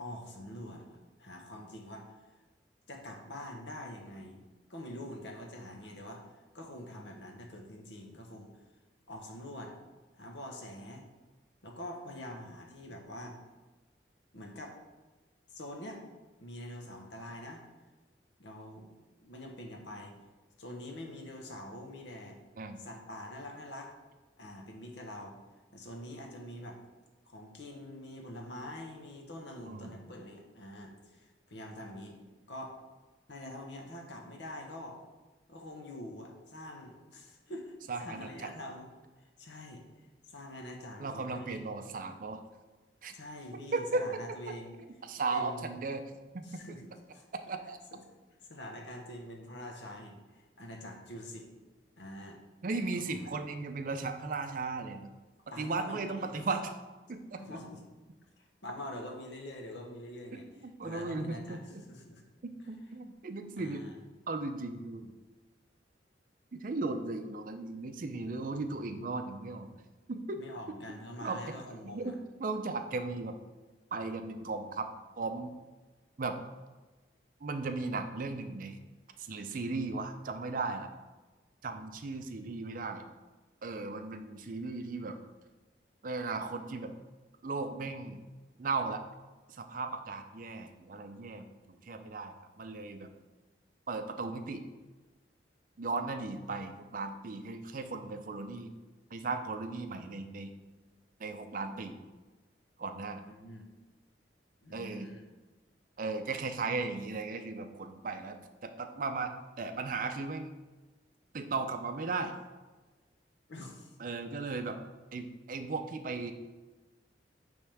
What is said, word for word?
ออกสำรวจหาความจริงว่าจะกลับบ้านได้ยังไงก็ไม่รู้เหมือนกันว่าจะหาไงแต่ว่าก็คงทำแบบนั้นถ้าเกิดขึ้นจริงก็คงออกสำรวจหาเบาะแสแล้วก็พยายามหาที่แบบว่าเหมือนกับโซนเนี้ยมีไดโนเสาร์อันตรายนะเราไม่จำเป็นอย่าไปโซนนี้ไม่มีไดโนเสาร์มีแต่สัตว์ป่าน่ารักน่ารักอ่าเป็นมิตรกับเราแต่โซนนี้อาจจะมีแบบของกินมีผลไม้มีต้นองุ่นต้นแอปเปิลเนี่ยอ่าพยายามทำแบบนี้ก็ในแต่เท่านี้ถ้ากลับไม่ได้ก็ก็คงอยู่สร้างสร้างอาณาจักรใช่สร้างอาณาจักรเรากำลังเปลี่ยนประวัติศาสตร์เพราะใช่มีสถานะตัวเองซาวด์ทันเดอร์สถานการณ์ตัวเองเป็นพระราชาอาณาจักรจูสิกอ่าเฮ้ยมีสิบคนเองจะเป็นราชาพระราชาเลยปฏิวัติเว้ยต้องปฏิวัติมาเมาเดี๋ยวก็มีเรื่อยๆเดี๋ยวก็มีเรื่อยๆไงก็ได้เป็นอาจารย์เอาจริงๆถ้าโยนตัวเองลงกันนึกซีนีโร่ที่ตัวเองรอดอย่างไม่ออกไม่ออกกันเข้ามาแล้วก็คงงงนอกจากแกมีแบบไปกันเป็นกองทัพพร้อมแบบมันจะมีหนังเรื่องหนึ่งในหรือซีรีส์วะจำไม่ได้ละจำชื่อซีรีส์ไม่ได้เออมันเป็นซีรีส์ที่แบบในอนาคตที่แบบโลกแม่งเน่าละสภาพอากาศแย่อะไรแย่อยู่แทบไม่ได้มันเลยแบบเปิดประตูมิติย้อนอดีตไปล้านปีให้ให้คนไปโคโลนีไปสร้างโคโลนีใหม่ในในในหกล้านปีก่อนหน้าเออเออก็คล้ายๆอย่างนี้เลยก็คือแบบขนไปแล้วแต่มามาแต่ปัญหาคือไม่ติดต่อกลับมาไม่ได้เออก็เลยแบบไอ้ไอ้พวกที่ไป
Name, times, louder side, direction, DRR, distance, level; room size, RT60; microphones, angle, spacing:
voice 1, 0.0-2.1 2.9-4.4 4.7-8.5 9.1-9.8 10.1-11.0 11.6-13.4 14.3-14.8 15.5-16.0 16.4-17.6 18.4-19.0 19.2-20.2 20.6-22.4 22.8-23.9 24.4-25.4 25.7-26.8 27.3-32.2 32.5-32.8 33.3-35.0 35.5-38.9 39.4-39.8 40.2-41.7 43.1-44.7 45.3-45.7 46.4-47.2 47.9-48.0 48.5-51.5 52.0-52.4 53.2-53.3 55.5-56.3 57.3-57.8 58.4-60.5 60.8-61.6 61.9-62.2 63.6-63.9 70.3-72.2 103.3-103.7 104.6-105.2 113.5-113.9, left 1 dB, 80° left, 1 dB, 1.1 m, -45 dB
voice 2, 29.6-30.1 37.9-38.3 41.0-42.4 43.0-43.1 43.7-44.5 44.8-46.0 47.5-47.8 52.6-55.1 55.6-56.7 57.1-57.4 60.3-61.8 62.4-63.9 64.3-65.1 66.5-69.7 70.1-70.8 71.2-71.6 71.8-73.4 73.9-74.9 75.2-75.6 76.2-76.4 77.4-78.8 79.2-80.9 81.6-83.0 83.6-85.2 86.0-86.9 87.4-88.2 88.6-89.0 89.5-93.1 93.9-94.7 95.8-98.7 99.1-100.5 101.2-101.9 102.8-103.2 104.7-105.1 106.0-110.5 111.3-112.3 114.0-114.8 115.1-116.3, right 3 dB, 50° right, 7 dB, 0.5 m, -36 dB
8.8 x 3.6 x 3.5 m, 1.2 s
head